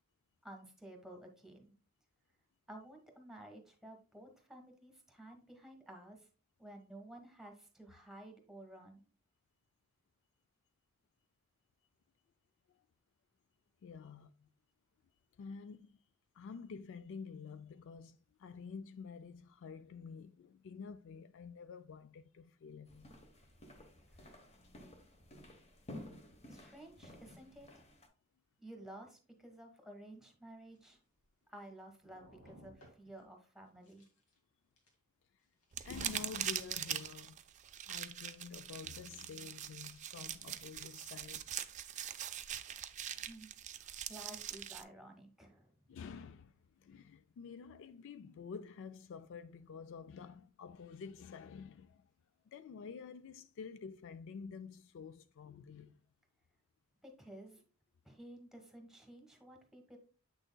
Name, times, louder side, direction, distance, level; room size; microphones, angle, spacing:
voice 1, 0.4-1.7 2.7-6.3 6.6-9.0 24.1-24.4 26.5-27.8 28.6-31.0 31.5-34.1 43.1-45.7 57.0-57.6 58.0-60.0, right 1 dB, ahead, 1.2 m, -54 dB
voice 2, 13.8-14.5 15.4-16.0 16.3-23.1 35.8-37.4 37.9-41.5 45.9-52.1 52.5-56.0, left 5 dB, 60° left, 0.3 m, -49 dB
sound 1, 22.9-28.1, left 1 dB, 30° left, 1.0 m, -54 dB
One Minute of Folly, 30.7-31.6 32.0-33.3 33.7-34.4 34.8-35.0 35.4-36.4 36.9-37.3 38.3-38.5 39.2-39.4 39.9-40.1 40.7-41.0 41.4-41.7 42.3-42.5 43.0-43.2 43.9-44.1 44.6-44.7, equal, 90° left, 2.0 m, -65 dB
sound 2, 35.7-44.8, right 10 dB, 35° right, 0.4 m, -42 dB
7.8 x 6.3 x 2.2 m
head